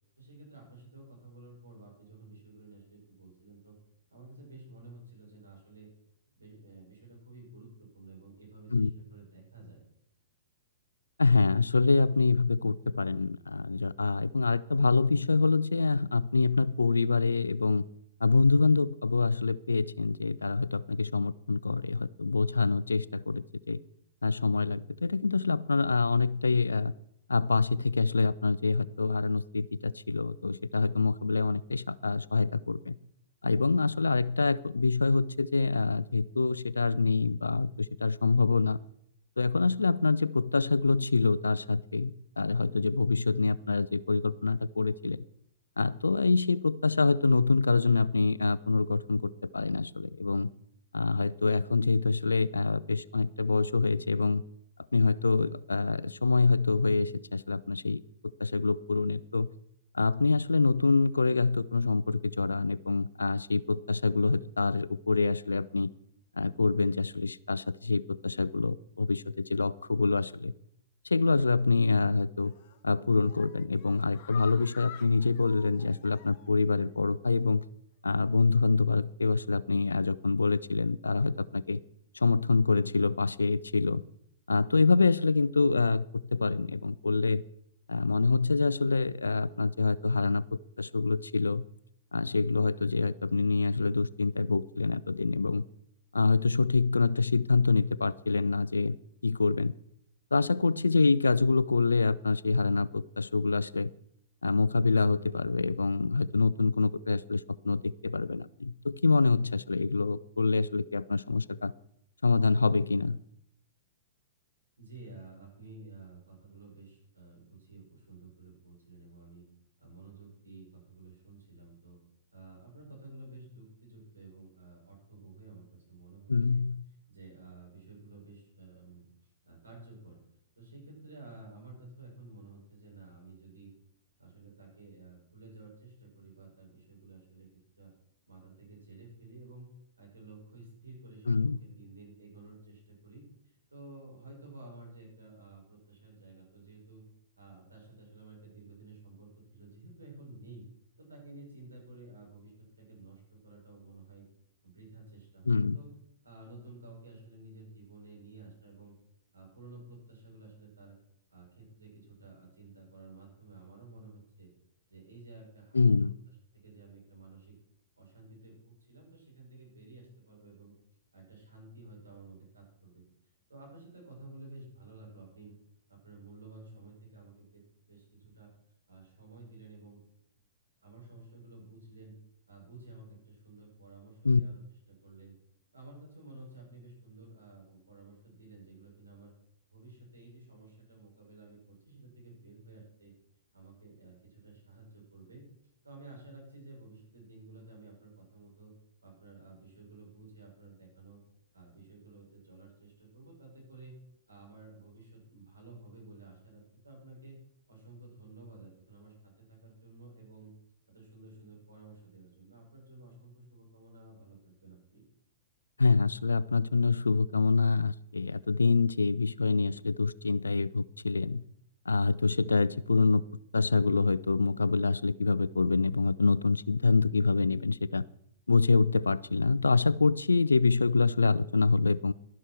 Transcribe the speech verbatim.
তো সেক্ষেত্রে আপনার সাথেও কথা বলার পর বা আপনি যখন বিষয়গুলো নিয়ে আসলে একটু বলছিলেন, তো আমার কাছে বেশ মনে হচ্ছিল যে না আসলে বে অ্যা বিষয়টা খুবই গুরুত্বপূর্ণ এবং এভাবে হুম। চেষ্টা করে দেখা যায়। হ্যাঁ, আসলে আপনি এভাবে করতে পারেন। আ যা আ এবং আরেকটা ভালো বিষয় হলো যে আহ, আপনি আপনার পরিবারে এবং আ বন্ধু-বান্ধবও আসলে পেয়েছেন যে তারা হয়তো আপনাকে সমর্থন করে, হয়তো বোঝানোর চেষ্টা করেছে যে আ সময় লাগবে। তো এটা কিন্তু আসলে আপনার আ অনেকটাই আ আ পাশে থেকে আসলে আপনার যে হয়তো হারানোর স্মৃতিটা ছিল, তো সেটা হয়তো মোকাবিলায় অনেকটাই সা আ সহায়তা করবে। আ এবং আসলে আরেকটা এক বিষয় হচ্ছে যে আ যেহেতু সেটা আর নেই বা হয়তো সেটা আর সম্ভবও না। তো এখন আসলে আপনার যে প্রত্যাশাগুলো ছিল তার সাথে, আর হয়তো যে ভবিষ্যৎ নিয়ে আপনারা যে পরিকল্পনাটা করেছিলেন, আ তো এই সেই প্রত্যাশা হয়তো নতুন কারো জন্য আপনি আ পুনর্গঠন করতে পারেন আসলে। এবং আ হয়তো এখন যেহেতু আসলে আ বেশ অনেকটা বয়সও হয়েছে এবং আপনি হয়তো আ সময় হয়তো হয়ে এসেছে আসলে আপনার সেই প্রত্যাশাগুলো পূরণের। তো আপনি আসলে নতুন করে হয়তো কোনো সম্পর্কে জড়ান এবং আ সেই প্রত্যাশাগুলো হয়তো তার উপরে আসলে আপনি আ করবেন যে আসলে সে তার সাথে সেই প্রত্যাশাগুলো, ভবিষ্যতে যে লক্ষ্যগুলো আসলে, সেগুলো আসলে আপনি আ হয়তো আ পূরণ করবেন। এবং আরেকটা ভালো বিষয় আপনি নিজেই বললেন যে আসলে আপনার পরিবারের বড় ভাই এবং আ বন্ধু-বান্ধবকেও আসলে আপনি আ যখন বলেছিলেন, তারা হয়তো আপনাকে সমর্থন করেছিল, পাশে ছিল। আ তো এভাবে আসলে কিন্তু আ করতে পারেন এবং করলে আ মনে হচ্ছে যে আসলে আ আপনার যে হয়তো হারানো প্রত্যাশাগুলো ছিল, আ সেগুলো হয়তো যে হয়তো আপনি নিয়ে আসলে দুশ্চিন্তায় ভুগছিলেন এতদিন এবং আ হয়তো সঠিক কোনো একটা সিদ্ধান্ত নিতে পারছিলেন না যে কি করবেন। তো আশা করছি যে এই কাজগুলো করলে আপনার সেই হারানো প্রত্যাশাগুলো আসলে আ মোকাবিলা হতে পারবে এবং হয়তো নতুন কোনো করে আসলে স্বপ্ন দেখতে পারবেন আপনি। তো কি মনে হচ্ছে আসলে এগুলো করলে আসলে কি আপনার সমস্যাটা সমাধান হবে কিনা? জি, আ আপনি আ কথাগুলো বেশ আ গুছিয়ে ব সুন্দর করে বলছিলেন এবং আমি আ মনোযোগ দিয়ে কথাগুলো শুনছিলাম। তো আ আপনার কথাগুলো বেশ যুক্তিযুক্ত এবং আ অর্থবহই আমার কাছে মনে হুম, হচ্ছে যে আ বিষয়গুলো বেশ আম আ কার্যকর। তো সেক্ষেত্রে আ আমার কাছেও এখন মনে হচ্ছে যে না আমি যদি আসলে তাকে আ ভুলে যাওয়ার চেষ্টা করি বা তার বিষয়গুলো আসলে কিছুটা মাথা থেকে ঝেড়ে ফেলি এবং একটা লক্ষ্য স্থির করে সেই হুম, লক্ষ্যে দিন, দিন এগোনোর চেষ্টা করি। তো হয়তোবা আমার যে একটা আ প্রত্যাশার জায়গা, তো যেহেতু আ তার সাথে আসলে আমার একটা দীর্ঘদিনের সম্পর্ক ছিল, যেহেতু এখন নেই, তো তাকে নিয়ে চিন্তা করে আ ভবিষ্যৎটাকে নষ্ট করাটাও মনে হয় বৃথা চেষ্টা হুম, হবে। তো আ নতুন কাউকে আসলে নিজের জীবনে নিয়ে আসা এবং আ পুরনো প্রত্যাশাগুলো আসলে তার আ ক্ষেত্রে কিছুটা আ চিন্তা করার মাধ্যমে আমারও মনে হচ্ছে যে, এই যে একটা হুম, হারানো প্রত্যাশা থেকে যে আমি একটা মানসিক অশান্তিতে ভুগছিলাম, তো সেখান থেকে বেরিয়ে আসতে পারবো এবং আ একটা শান্তি হয়তো আমার মধ্যে কাজ করবে। তো আপনার সাথে কথা বলে বেশ ভালো লাগলো। আপনি আপনার মূল্যবান সময় থেকে আমাকে বে বেশ কিছুটা আ সময় দিলেন এবং আমার সমস্যাগুলো বুঝলেন। আ বুঝে আমাকে একটা সুন্দর পরামর্শ হুম, দেওয়ারও চেষ্টা করলেন। তো আমার কাছেও মনে হচ্ছে আপনি বেশ সুন্দর আ প পরামর্শ দিলেন, যেগুলো কিনা আমার ভবিষ্যতে এই যে সমস্যাটার মোকাবেলা আমি করছি, সেটা থেকে বের হয়ে আসতে আমাকে অ্যা কিছুটা সাহায্য করবে। তো আমি আশা রাখছি যে ভবিষ্যতের দিনগুলোতে আমি আপনার কথা মতো বা আপনার আ বিষয়গুলো বুঝে আপনার দেখানো আ বিষয়গুলোতে চলার চেষ্টা করব। তাতে করে আ আমার ভবিষ্যৎ ভালো হবে বলে আশা রাখছি। তো আপনাকে অসংখ্য ধন্যবাদ এতক্ষণ আমার সাথে থাকার জন্য এবং এত সুন্দর, সুন্দর পরামর্শ দেওয়ার জন্য। আপনার জন্য অসংখ্য শুভকামনা। ভালো থাকবেন আপনি। হ্যাঁ, আসলে আপনার জন্য শুভকামনা। আসলে এতদিন যে বিষয় নিয়ে আসলে দুশ্চিন্তায় ভুগছিলেন, আ হয়তো সেটা যে পুরনো প্রত্যাশাগুলো হয়তো মোকাবিলা আসলে কিভাবে করবেন এবং হয়তো নতুন সিদ্ধান্ত কিভাবে নিবেন সেটা বুঝে উঠতে পারছিলেন না। তো আশা করছি যে বিষয়গুলো আসলে আলোচনা হলো এবং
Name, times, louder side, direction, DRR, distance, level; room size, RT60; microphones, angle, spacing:
voice 1, 0.2-3.7 4.1-5.9 6.3-9.8 114.8-119.5 119.8-122.0 122.3-126.6 127.1-130.2 130.6-133.7 134.2-137.9 138.3-139.7 140.0-147.0 147.4-150.7 151.0-152.5 152.8-154.2 154.6-155.9 156.2-158.9 159.3-161.0 161.3-164.5 164.9-166.1 166.5-167.6 168.0-170.7 171.1-173.0 173.5-175.5 175.9-178.5 178.9-180.0 180.8-182.1 182.5-184.6 184.9-185.3 185.7-189.3 189.7-193.1 193.5-195.5 195.8-198.7 199.0-201.2 201.5-204.0 204.3-207.4 207.7-210.5 210.9-215.0, right 3 dB, 85° right, -1 dB, 6.0 m, -52 dB
voice 2, 11.2-17.8 18.2-23.8 24.2-26.9 27.3-33.0 33.4-38.8 39.4-45.2 45.8-50.5 50.9-54.4 54.9-59.5 59.9-65.9 66.3-70.5 71.0-72.5 72.8-77.6 78.0-81.8 82.1-84.0 84.5-87.4 87.9-91.6 92.1-95.6 96.1-99.0 99.2-99.8 100.3-103.9 104.4-111.7 112.2-113.2 126.3-126.8 141.3-141.6 155.5-155.8 165.7-166.1 184.2-184.4 215.8-221.4 221.9-223.2 223.5-228.0 228.5-232.1, left 4 dB, 85° left, 20 dB, 0.4 m, -26 dB
sound 1, 72.4-72.8 73.2-76.6 76.9-77.0 77.4-77.5, left 11 dB, 50° left, 1.0 m, -48 dB
12.5 x 11.0 x 4.5 m, 0.75 s
figure-of-eight pair, 110°, 0 cm